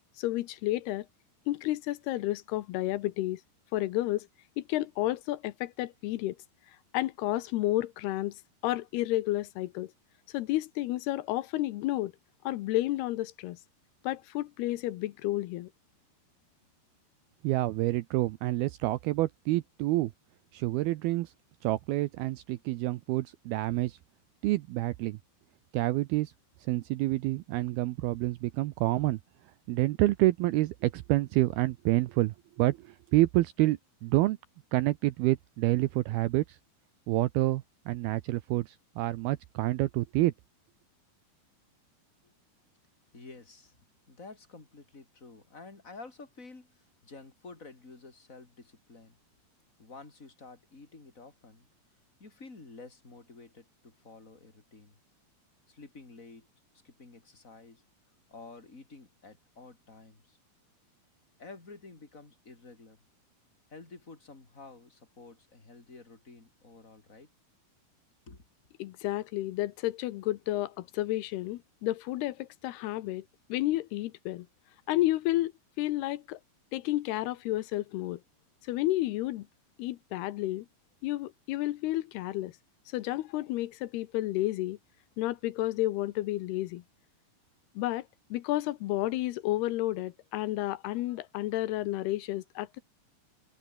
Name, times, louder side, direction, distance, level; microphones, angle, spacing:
voice 1, 0.2-1.1 1.5-3.4 3.7-4.3 4.6-6.4 6.9-9.9 10.3-12.1 12.4-13.6 14.0-15.7 68.8-74.5 74.9-75.5 75.8-76.4 76.7-78.2 78.6-79.5 79.8-80.7 81.0-82.5 82.9-84.8 85.2-86.8 87.8-92.8, left 16 dB, 75° left, 2.7 m, -31 dB
voice 2, 17.4-20.1 20.5-21.3 21.6-24.0 24.4-25.2 25.7-26.3 26.6-29.2 29.7-34.4 34.7-36.6 37.1-40.3, right 17 dB, 80° right, 2.3 m, -28 dB
voice 3, 43.1-43.8 44.1-49.2 49.8-51.7 52.2-54.9 55.7-56.5 56.8-57.8 58.3-60.4 61.4-63.0 63.7-67.3 68.3-68.4, left 3 dB, 20° left, 4.3 m, -50 dB
omnidirectional pair, 5.1 m